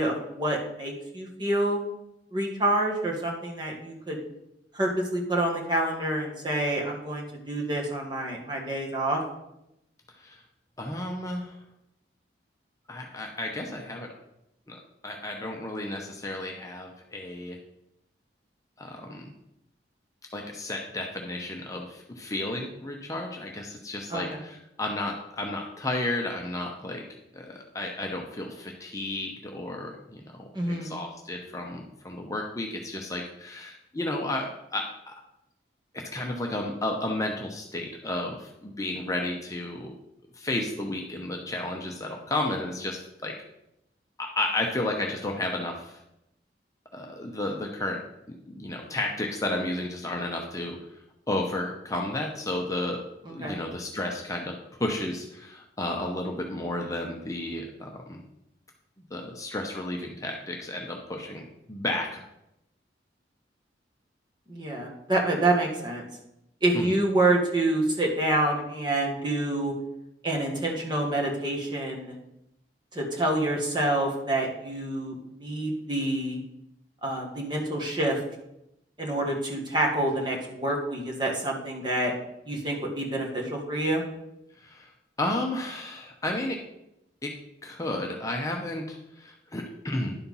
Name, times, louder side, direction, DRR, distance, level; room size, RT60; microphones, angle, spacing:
voice 1, 0.0-1.8 2.3-4.2 4.7-9.2 24.1-24.4 30.5-30.9 53.3-53.6 64.5-66.0 66.6-69.7 70.2-72.1 72.9-76.4 77.0-78.2 79.0-82.1 82.5-84.0, right 1 dB, 25° right, -1 dB, 1.7 m, -27 dB
voice 2, 10.8-11.6 12.9-14.1 14.7-17.6 18.8-19.3 20.3-27.0 27.3-35.1 36.1-39.9 40.3-43.3 44.2-46.0 46.9-48.0 48.3-50.8 51.3-53.0 53.3-54.5 54.8-58.2 59.1-62.2 66.7-66.9 84.6-84.9 85.2-86.6 87.2-87.3 87.6-90.2, left 1 dB, 20° left, 0 dB, 0.8 m, -32 dB
11.0 x 4.4 x 5.5 m, 0.84 s
head